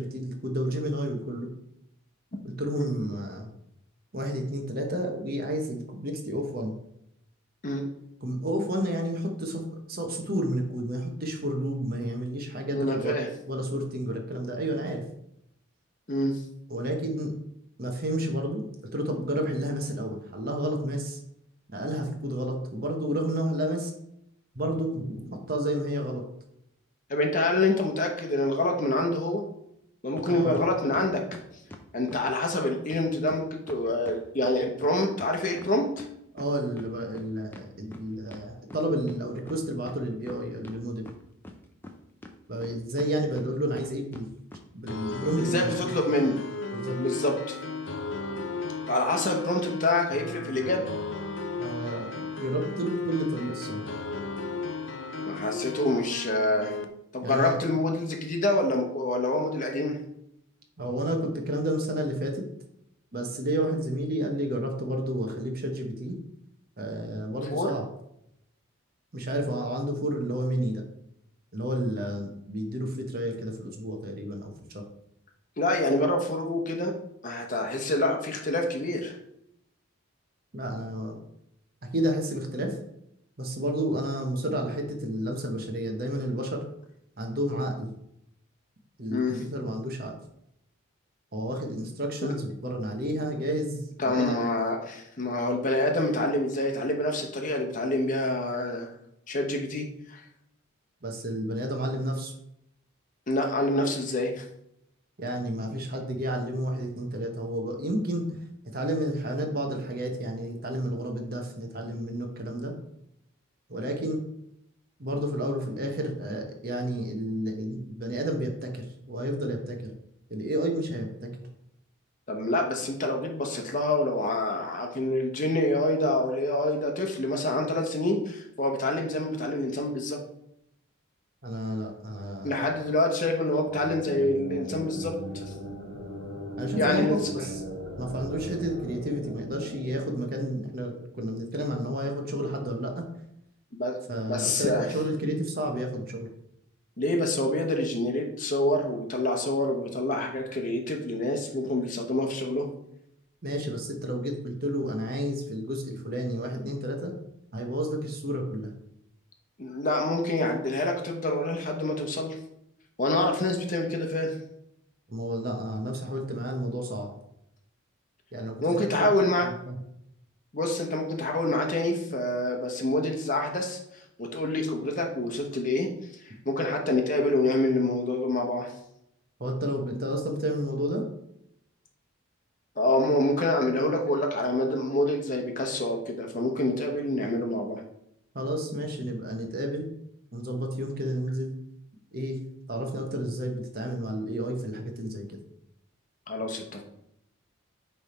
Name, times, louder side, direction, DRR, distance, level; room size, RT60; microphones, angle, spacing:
voice 1, 0.0-1.5 2.4-3.5 4.1-6.7 8.2-9.6 9.9-13.2 13.5-15.0 16.7-17.3 17.8-18.6 18.9-21.2 21.7-23.9 24.5-26.2 30.3-30.6 36.3-41.0 42.5-44.3 44.7-45.9 46.7-47.0 51.6-53.8 57.2-57.6 60.8-62.4 63.1-66.2 66.8-67.9 69.1-70.8 71.5-74.8 80.5-81.2 81.8-82.8 83.4-86.6 87.2-87.9 89.0-90.1 91.3-94.4 101.0-102.3 105.2-108.4 108.7-112.7 113.7-114.2 115.0-119.9 120.3-121.3 131.4-132.7 136.6-137.6 138.0-143.0 144.1-146.3 153.4-157.1 157.5-158.7 165.1-167.1 168.3-168.6 169.0-169.1 169.3-169.7 179.4-181.1 188.3-189.9 190.3-191.5 192.1-192.4 192.7-195.4, equal, 45° right, 3 dB, 1.1 m, -31 dB
voice 2, 12.7-13.3 16.1-16.4 27.1-29.4 30.0-31.2 31.9-36.1 45.4-46.4 47.0-47.6 48.9-50.8 55.2-56.7 57.1-60.0 67.5-67.7 75.6-76.9 77.2-79.1 89.1-89.4 92.2-92.3 94.0-98.9 99.3-99.8 100.1-100.2 103.3-104.4 122.3-130.2 132.4-135.1 136.8-137.2 143.7-144.0 144.3-144.9 147.0-152.7 159.6-162.3 163.0-164.4 168.6-169.5 170.5-173.8 174.2-175.9 176.4-178.7 182.8-187.8 196.3-196.8, left 1 dB, 35° left, 3 dB, 0.9 m, -27 dB
sound 1, 30.2-30.3 30.5-32.3 32.5-32.6 32.9-33.0 33.3-33.4 33.7-36.1 36.4-39.2 39.5-39.6 39.9-40.8 41.1-41.9 42.2-43.9 44.1-44.6 44.9-45.0 45.3-45.4 45.7-45.9 46.2-46.3, left 1 dB, 10° left, 0.6 m, -44 dB
sound 2, 44.9-56.8, left 3 dB, 60° left, 0.6 m, -35 dB
sound 3, 133.5-141.1, equal, 65° right, 2.1 m, -38 dB
8.9 x 3.5 x 4.4 m, 0.76 s
head